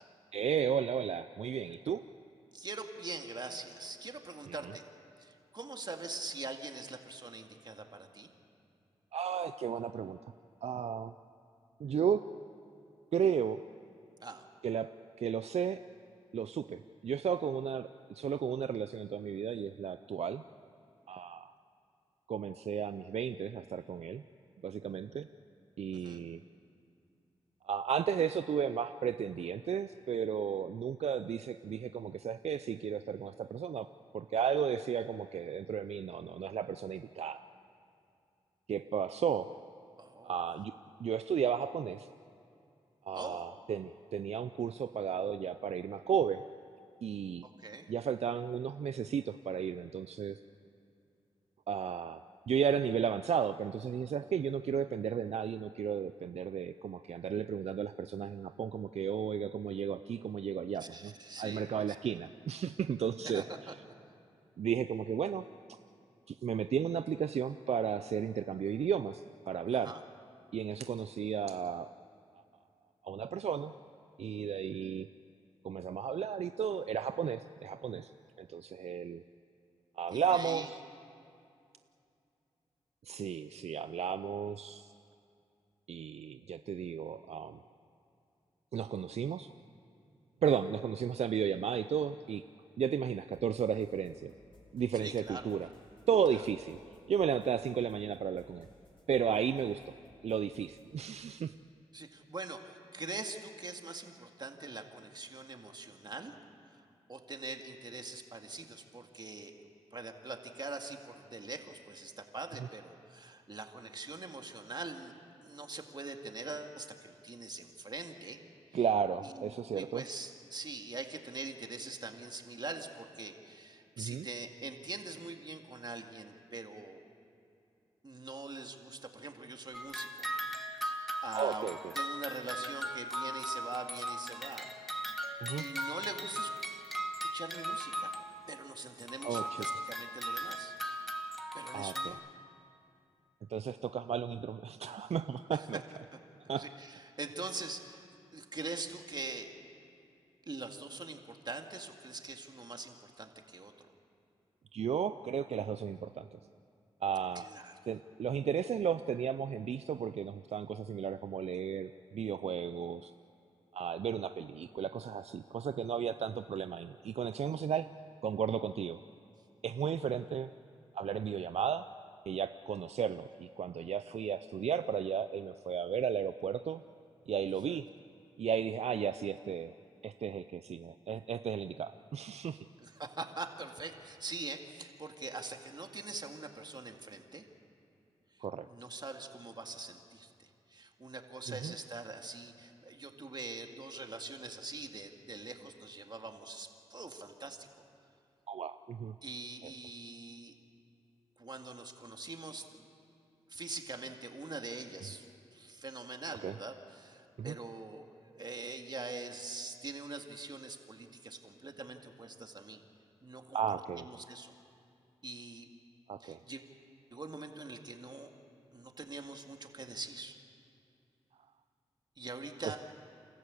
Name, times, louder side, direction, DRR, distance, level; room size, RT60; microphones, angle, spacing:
voice 1, 0.3-2.0 4.5-4.6 9.1-10.2 10.6-11.1 11.8-12.2 13.1-13.6 14.6-14.9 15.2-15.8 16.3-20.4 21.1-21.5 22.3-24.2 24.6-25.3 25.8-26.4 27.6-33.9 34.1-37.4 38.7-39.5 40.2-40.7 41.0-42.1 43.1-46.4 47.0-47.4 47.9-50.4 51.7-52.2 52.5-61.1 61.4-63.4 64.6-65.4 65.7-65.8 66.3-69.9 70.5-71.9 73.0-73.7 74.2-75.1 75.6-78.1 78.4-79.2 80.0-80.8 83.0-84.9 85.9-87.6 88.7-89.5 90.4-92.4 92.8-94.3 94.7-95.7 96.1-96.8 97.1-98.7 99.1-99.9 100.2-101.5 118.7-120.0 124.0-124.3 131.3-131.9 135.4-135.7 139.2-139.6 141.7-142.2 143.5-145.8 146.5-146.7 154.7-156.3 157.0-157.5 157.9-163.1 163.7-167.9 168.2-169.0 169.6-170.5 170.9-171.8 172.3-176.8 177.3-177.9 178.4-179.7 180.0-182.6 188.4-188.7 191.5-191.7 198.5-199.1 206.4-206.5 207.4-207.6 213.5-214.0 216.1-216.4 222.6-222.8, right 8 dB, 70° right, 12 dB, 0.4 m, -34 dB
voice 2, 2.5-4.8 5.2-8.3 14.2-14.5 25.9-26.2 40.0-40.4 43.1-43.5 47.4-47.9 60.8-62.1 63.2-63.7 69.7-70.0 80.1-80.7 94.9-95.5 96.3-96.5 101.9-106.3 107.1-118.4 118.7-118.8 119.2-127.0 128.0-130.1 130.4-130.7 131.2-135.0 135.6-136.5 137.3-138.1 138.5-140.7 141.5-142.2 145.5-145.6 146.6-148.1 148.3-149.6 150.5-153.7 157.3-157.7 177.7-177.8 182.8-187.4 188.3-197.7 199.2-200.5 201.4-202.9 203.5-212.8 213.2-213.6 213.9-214.5 215.2-215.7 216.2-216.6 217.1-218.3 218.7-220.4 222.2-222.8, right 3 dB, 40° right, 4 dB, 2.1 m, -44 dB
sound 1, 93.3-100.9, left 2 dB, 50° left, 5.5 m, -63 dB
sound 2, 129.7-138.6 139.0-142.1, right 1 dB, ahead, 2.3 m, -38 dB
29.0 x 14.0 x 8.4 m, 2.5 s
cardioid pair, 50°, 11 cm